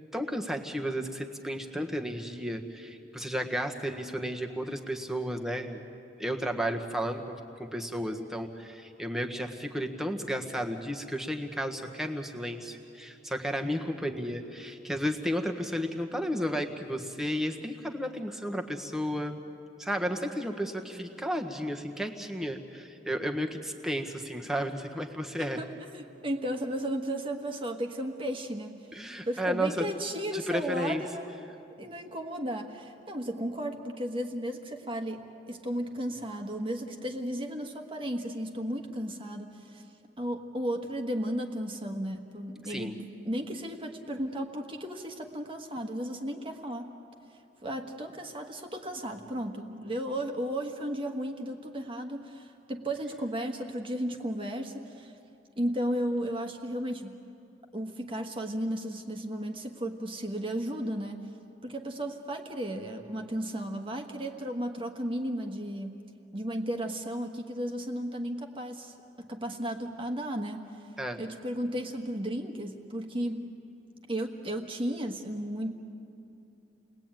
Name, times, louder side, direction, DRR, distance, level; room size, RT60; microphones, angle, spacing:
voice 1, 0.1-5.8 6.2-19.4 19.8-25.6 28.9-29.8 30.3-31.0 42.6-42.9 71.0-71.2, equal, ahead, 2 dB, 1.5 m, -33 dB
voice 2, 25.6-31.3 31.8-39.8 40.2-46.9 47.6-55.2 55.6-57.2 57.7-61.2 61.6-66.0 66.3-70.6 71.2-73.5 74.1-75.7, right 1 dB, 25° right, 4 dB, 1.5 m, -34 dB
30.0 x 20.5 x 9.1 m, 2.7 s
head